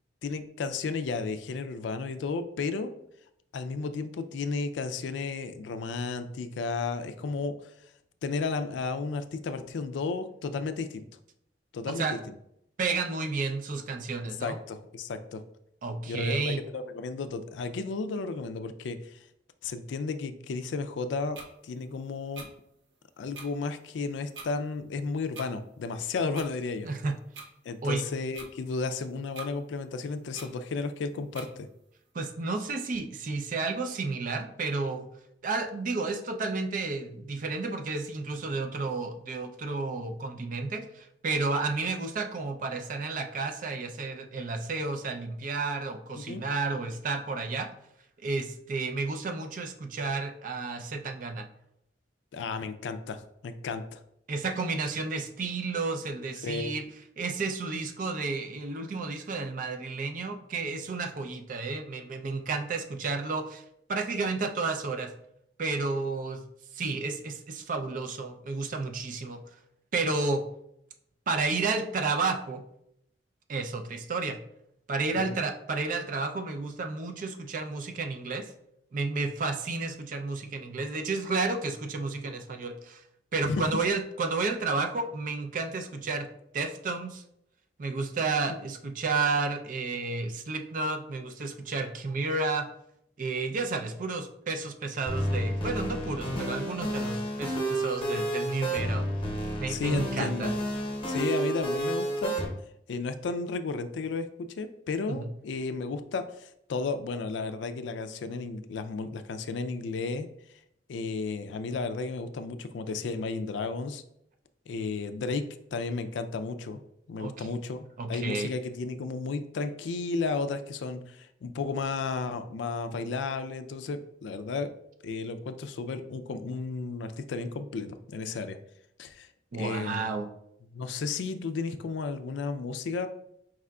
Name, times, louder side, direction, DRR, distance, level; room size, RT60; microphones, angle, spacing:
voice 1, 0.2-2.9 3.5-7.6 8.2-11.0 11.7-12.1 14.2-15.4 16.1-19.2 19.6-22.5 23.2-26.9 27.7-31.7 46.1-46.4 52.3-54.0 56.4-56.7 75.1-75.4 83.4-83.7 99.7-100.5 101.1-102.4 102.9-110.3 110.9-114.0 114.7-116.8 117.1-124.7 125.0-128.6 129.0-129.3 129.5-130.1 130.7-133.1, left 4 dB, 85° left, 10 dB, 0.3 m, -33 dB
voice 2, 12.8-14.6 15.8-16.6 26.8-27.2 27.8-28.1 32.1-35.1 35.4-47.7 48.2-51.5 54.3-56.9 57.2-63.6 63.9-65.1 65.6-66.4 66.7-69.4 69.9-70.5 71.3-72.6 73.5-74.4 74.9-78.5 78.9-83.0 83.3-86.3 86.5-87.2 87.8-92.7 93.2-99.1 99.6-100.5 105.1-105.2 117.2-117.5 118.0-118.5 129.5-130.3, right 3 dB, 45° right, 6 dB, 0.4 m, -31 dB
sound 1, 21.3-21.5 22.3-22.5 23.3-23.5 24.3-24.5 25.3-25.5 26.3-26.5 27.3-27.5 28.3-28.5 29.3-29.5 30.3-30.5 31.3-31.5, right 4 dB, 85° right, 0.7 m, -42 dB
sound 2, 95.1-102.5, right 1 dB, 30° left, 0.8 m, -31 dB
4.8 x 3.6 x 2.2 m, 0.76 s
head